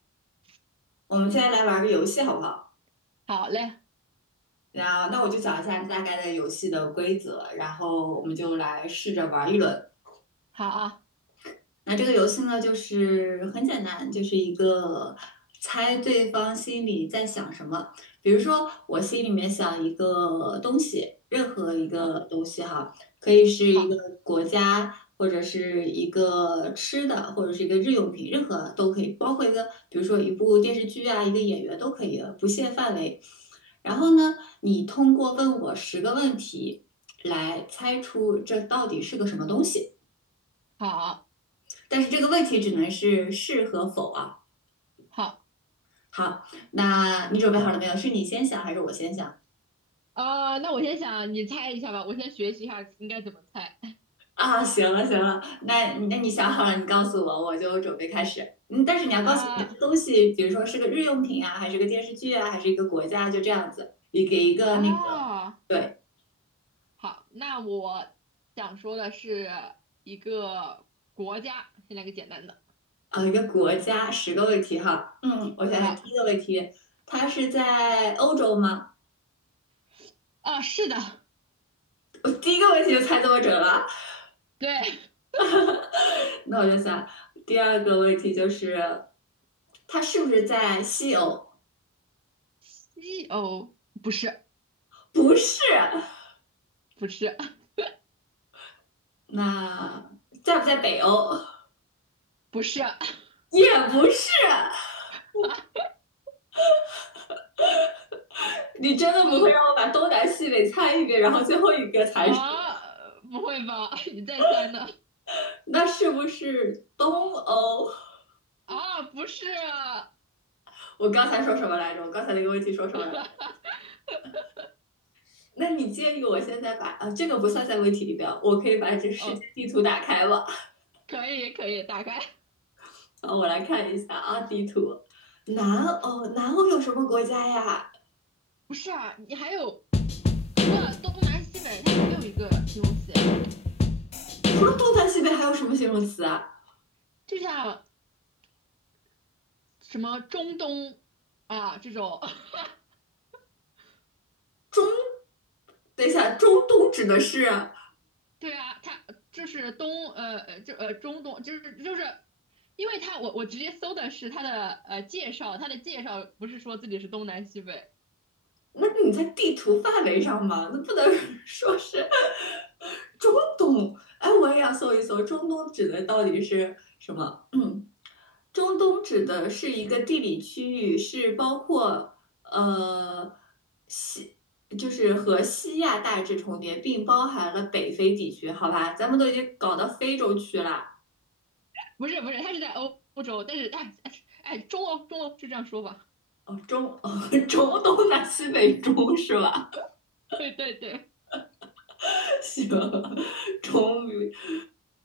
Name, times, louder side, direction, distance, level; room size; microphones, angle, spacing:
voice 1, 1.1-2.6 4.7-10.1 11.4-11.5 11.9-15.3 15.6-22.9 23.2-33.1 33.8-36.7 37.2-39.8 41.9-44.4 46.1-49.3 54.4-63.9 64.1-65.2 65.7-65.9 73.1-76.7 77.1-78.9 82.2-84.3 85.4-89.0 89.9-91.4 95.1-96.3 98.5-98.7 99.3-100.1 100.4-101.6 103.5-105.5 106.5-112.4 114.4-114.7 115.3-118.2 120.7-123.2 125.6-130.7 132.8-135.0 135.5-137.9 144.5-146.6 154.7-155.1 156.0-157.9 168.7-173.9 174.2-176.7 177.1-177.8 178.5-182.1 182.5-183.3 183.9-184.2 184.7-190.9 196.5-199.7 200.3-200.4 201.3-201.4 202.0-204.6, left 1 dB, 75° left, 3.0 m, -24 dB
voice 2, 3.3-3.8 10.5-11.0 22.0-22.1 23.7-23.9 40.8-41.2 45.1-45.3 50.2-53.9 59.2-59.7 64.7-65.5 67.0-68.1 68.6-69.7 70.1-70.8 71.2-72.5 75.8-75.9 79.9-80.1 80.4-81.2 84.6-85.1 85.3-85.4 92.6-93.7 94.0-94.4 97.0-97.9 102.5-103.3 105.1-105.9 109.2-109.5 112.2-114.9 118.7-120.1 122.9-124.7 129.2-129.4 131.1-132.3 138.7-139.8 140.6-143.3 147.3-147.8 149.8-150.9 151.5-152.8 158.4-159.0 159.3-162.2 162.8-167.8 191.7-196.0 199.7-199.9 200.4-201.0, right 3 dB, 25° right, 0.7 m, -33 dB
sound 1, 139.9-145.1, left 3 dB, 30° left, 0.4 m, -25 dB
8.8 x 3.8 x 4.3 m
head